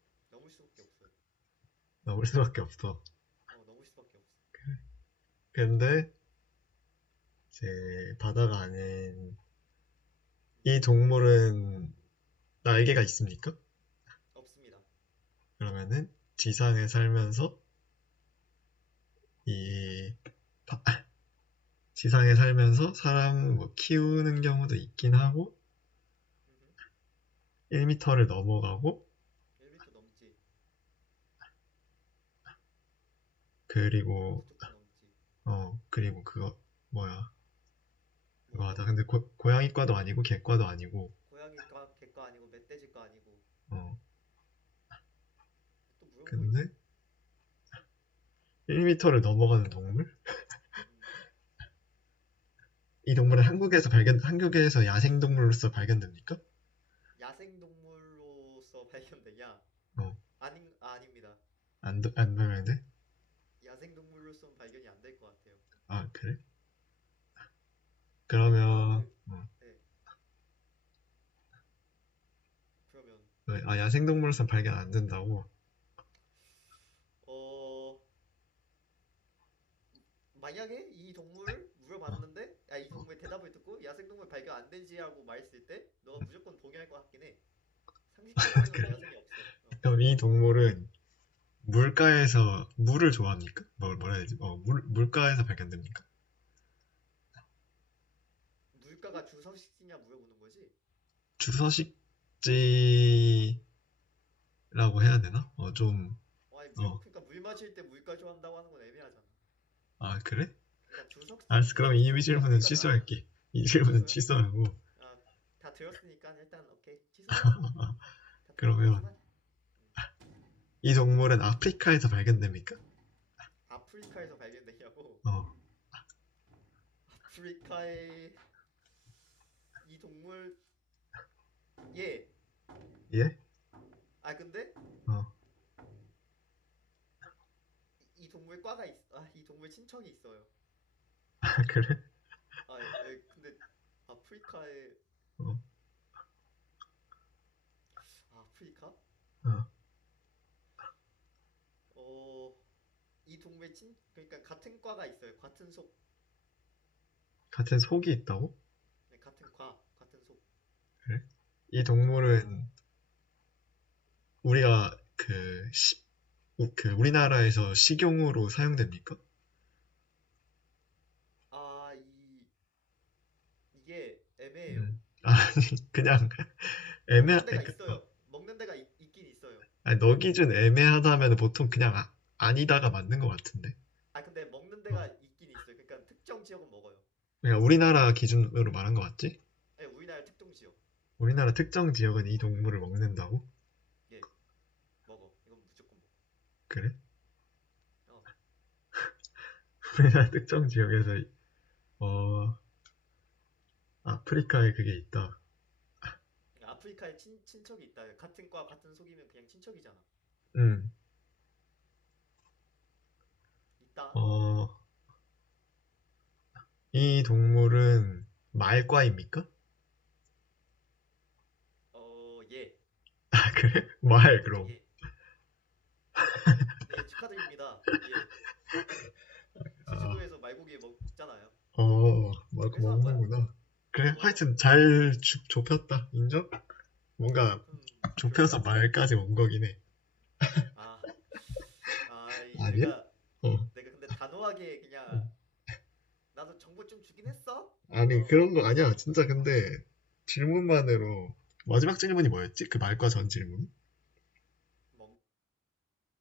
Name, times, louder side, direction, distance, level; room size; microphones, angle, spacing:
voice 1, 0.3-0.8 3.5-3.9 5.6-5.7 10.6-10.7 14.3-14.8 26.5-26.7 29.6-30.3 34.6-35.1 38.5-38.9 41.3-43.4 46.0-46.7 50.9-51.1 53.1-53.8 57.1-59.6 60.4-61.3 63.6-65.6 68.4-69.1 69.6-69.8 72.9-73.3 76.4-77.0 77.3-78.0 80.3-87.3 88.1-89.8 98.7-100.7 106.5-109.3 110.9-111.4 111.7-112.0 112.3-113.0 113.7-114.1 115.0-115.2 115.6-117.5 118.7-119.1 119.8-119.9 123.7-125.2 127.1-128.5 129.8-130.5 131.9-132.2 134.2-134.7 138.2-140.4 142.7-143.5 144.1-144.9 148.0-148.9 151.9-152.6 153.3-155.8 159.1-160.4 162.1-162.2 171.5-172.5 173.7-174.9 177.1-179.6 184.1-187.0 189.8-190.7 194.1-194.2 195.1-196.1 198.1-198.2 206.5-210.0 214.0-214.2 221.9-222.7 224.6-224.8 226.9-228.2 229.9-231.5 232.7-233.2 234.0-234.4 237.7-238.6 240.8-241.1 241.3-243.0 243.7-245.2 246.3-247.6 248.1-248.4 254.9-255.2, right 2 dB, 55° right, 1.4 m, -48 dB
voice 2, 2.1-3.0 4.6-4.8 5.5-6.1 7.6-9.3 10.6-11.9 12.6-13.5 15.6-16.1 16.4-17.5 19.5-20.1 20.7-21.0 22.0-25.5 26.8-26.9 27.7-29.0 33.7-34.7 35.5-36.5 36.9-37.3 38.5-41.1 43.7-44.0 46.3-46.7 47.7-47.8 48.7-51.3 53.1-56.4 60.0-60.2 61.8-62.8 65.9-66.4 67.4-67.5 68.3-69.0 69.3-69.5 73.5-75.4 88.4-88.9 89.3-89.5 89.8-90.9 91.7-95.9 101.4-101.9 102.4-103.6 104.7-106.2 106.8-107.0 110.0-110.5 110.9-111.0 111.5-113.0 113.5-114.7 117.3-118.1 118.6-119.1 120.0-120.1 120.8-122.8 123.4-123.5 125.2-125.4 125.9-126.0 131.1-131.2 133.1-133.3 135.1-135.3 141.4-142.0 142.5-143.0 145.4-145.6 149.4-149.7 150.8-150.9 157.5-158.5 161.1-161.2 161.7-162.7 164.4-165.9 166.6-169.2 174.7-174.9 175.2-177.4 179.9-182.1 182.4-183.7 185.6-185.7 187.4-189.3 191.2-193.4 196.7-197.0 198.9-201.3 202.0-202.6 204.0-205.4 206.0-206.2 210.5-210.9 214.1-214.7 216.9-218.2 218.5-219.4 223.3-224.7 226.1-227.5 227.9-228.2 228.7-230.2 231.8-233.5 233.9-236.8 237.2-237.6 238.2-239.7 240.4-240.7 241.0-241.1 241.5-242.9 243.4-243.7 245.1-245.2 245.7-245.8 247.9-249.8 250.3-251.3 251.7-253.7, left 4 dB, 40° left, 0.3 m, -26 dB
sound 1, 118.9-119.5 120.2-120.8 121.5-122.1 122.7-123.3 124.0-124.7 125.3-125.9 126.5-126.9 127.6-128.5 128.9-129.5 129.8-129.9 130.5-130.7 131.1-131.2 131.8-133.3 133.7-134.2 134.5-134.6 134.7-136.1, right 2 dB, 80° right, 3.1 m, -60 dB
9.9 x 3.6 x 4.5 m
head